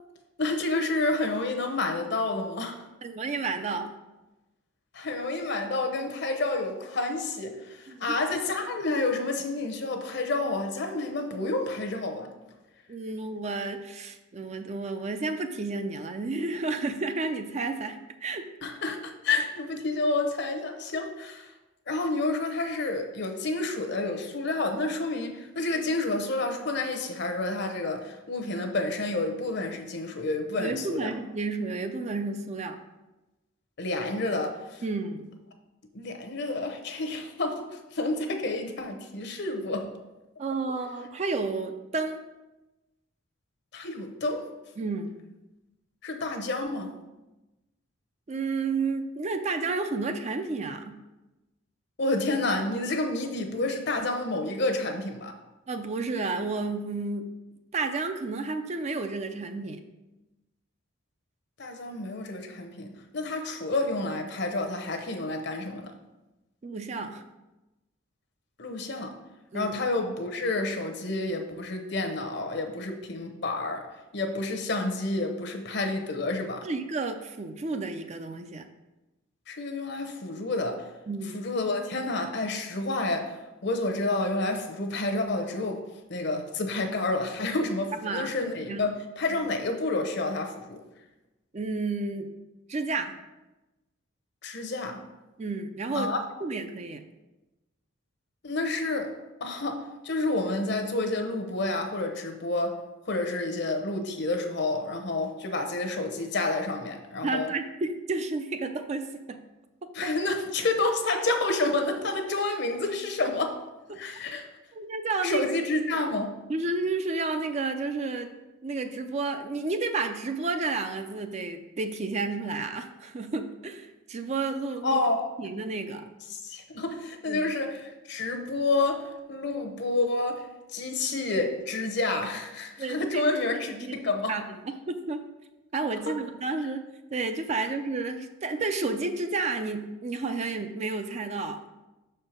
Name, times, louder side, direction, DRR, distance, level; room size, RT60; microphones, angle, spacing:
voice 1, 0.4-2.8 4.9-12.3 18.6-21.5 21.9-31.1 33.8-34.8 35.9-39.9 43.7-44.4 46.0-46.9 52.0-55.3 61.6-62.9 63.1-65.9 68.6-69.2 69.5-73.9 74.1-76.7 79.5-80.8 81.3-83.3 83.6-85.8 86.1-90.8 94.4-95.0 95.9-96.2 98.4-99.1 99.4-102.8 103.0-107.5 109.9-113.6 113.9-114.5 115.2-116.3 124.8-125.2 126.3-130.5 130.7-134.4, left 2 dB, 55° left, 4 dB, 0.8 m, -29 dB
voice 2, 3.0-3.9 7.9-8.2 12.9-18.4 30.6-32.8 34.8-35.3 40.4-42.2 44.8-45.1 48.3-51.0 55.7-57.3 57.7-59.8 66.6-67.2 69.5-69.7 76.6-78.7 81.1-81.5 87.4-87.6 88.0-88.9 91.5-92.3 92.7-93.1 95.4-96.1 96.4-97.0 107.2-109.4 110.0-110.1 114.7-115.5 116.5-118.3 118.6-125.0 125.4-126.1 127.3-127.4 132.8-133.2 133.7-134.0 134.3-134.6 134.9-135.3 135.7-136.8 137.1-141.6, right 3 dB, 35° right, 7 dB, 0.4 m, -31 dB
6.2 x 4.5 x 5.1 m, 1.0 s
head